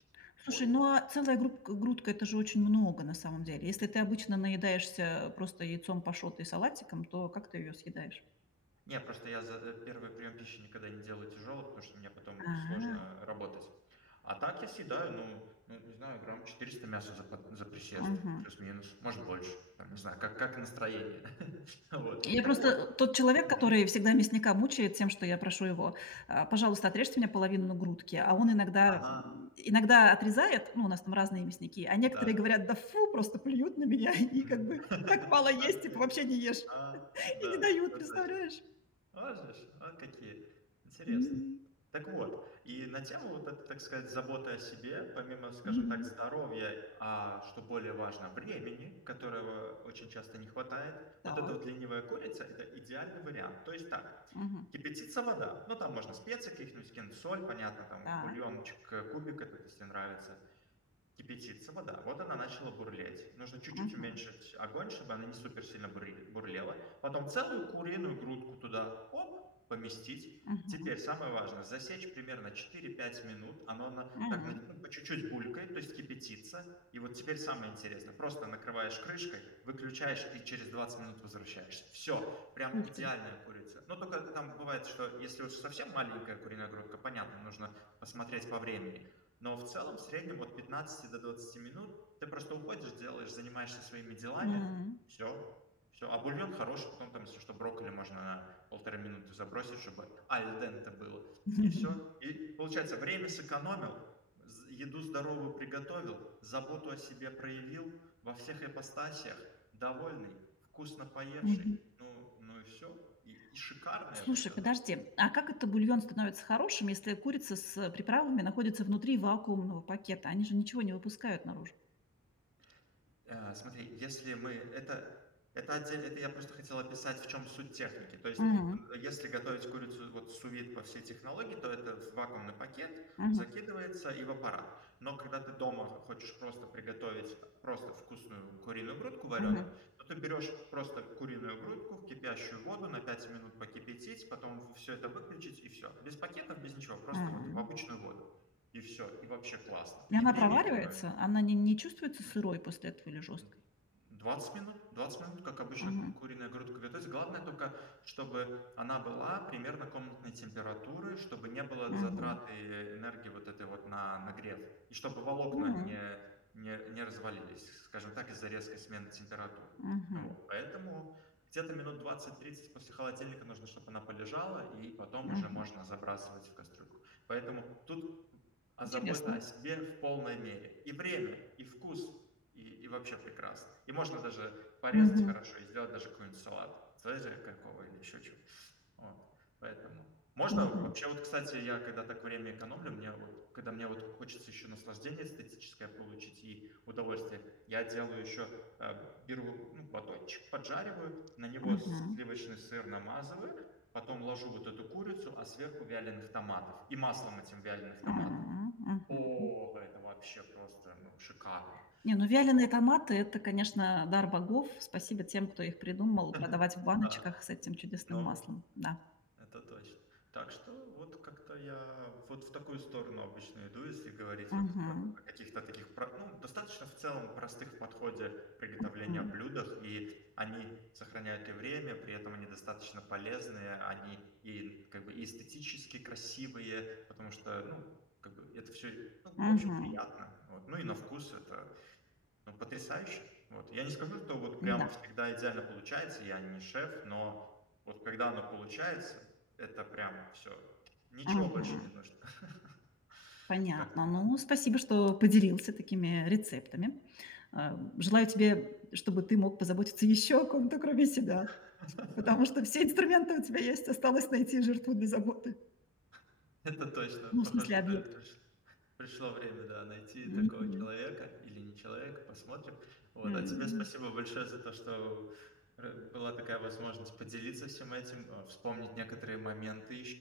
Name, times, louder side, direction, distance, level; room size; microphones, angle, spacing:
voice 1, 0.2-8.2 12.4-13.0 18.0-18.4 22.2-34.8 35.1-36.6 37.1-38.6 41.1-41.6 45.6-46.1 51.2-51.5 54.3-54.7 58.1-58.4 63.7-64.2 70.5-70.8 74.2-74.6 82.7-83.1 94.4-95.0 101.5-102.0 111.4-111.8 114.3-121.7 128.4-128.8 133.2-133.4 139.4-139.6 147.1-147.7 150.1-153.4 155.8-156.1 161.9-162.4 165.5-166.0 169.8-170.3 175.2-175.6 179.0-179.4 184.9-185.3 190.5-190.8 201.6-202.2 208.0-209.5 212.0-217.3 217.6-219.0 224.5-225.1 228.8-229.3 239.4-240.0 244.6-244.9 251.3-251.8 253.5-261.5 262.3-265.6 267.3-268.0 270.2-270.9 273.2-273.8, left 3 dB, 45° left, 0.9 m, -32 dB
voice 2, 8.9-15.4 15.7-18.1 18.4-22.7 23.4-23.7 28.8-29.2 32.1-32.3 34.4-34.6 34.9-35.0 35.6-36.0 36.7-36.9 37.3-37.6 37.9-38.2 39.1-40.4 40.9-41.3 41.9-50.9 51.2-54.4 54.7-60.3 61.2-69.3 69.7-70.3 70.7-76.6 76.9-87.7 88.0-89.0 89.4-91.9 92.2-94.6 95.1-95.4 95.9-98.4 98.7-101.2 101.6-104.0 104.4-107.9 108.2-109.4 109.7-110.4 110.7-111.7 112.0-113.0 113.2-114.7 122.7-122.8 123.2-125.1 125.5-128.4 128.7-137.3 137.6-139.7 140.0-148.2 148.7-151.0 152.2-152.3 153.4-153.5 154.1-158.5 158.8-164.6 164.9-166.2 166.5-169.7 170.1-171.3 171.5-178.0 178.8-182.1 182.5-184.5 184.8-186.7 187.0-188.7 189.0-189.2 189.6-190.0 190.4-195.3 195.6-197.4 197.7-198.5 198.8-203.6 203.9-208.3 209.1-211.8 216.3-216.4 217.0-217.2 218.1-218.3 219.4-224.9 225.3-228.3 228.6-230.7 230.9-237.9 238.2-242.0 242.5-243.2 243.5-247.4 247.8-249.3 249.6-250.6 251.1-252.8 253.1-253.9 254.1-254.2 261.5-262.3 266.1-266.2 266.6-268.3 269.0-275.5 275.8-280.1, right 1 dB, 90° right, 5.2 m, -43 dB
23.5 x 23.0 x 8.5 m
head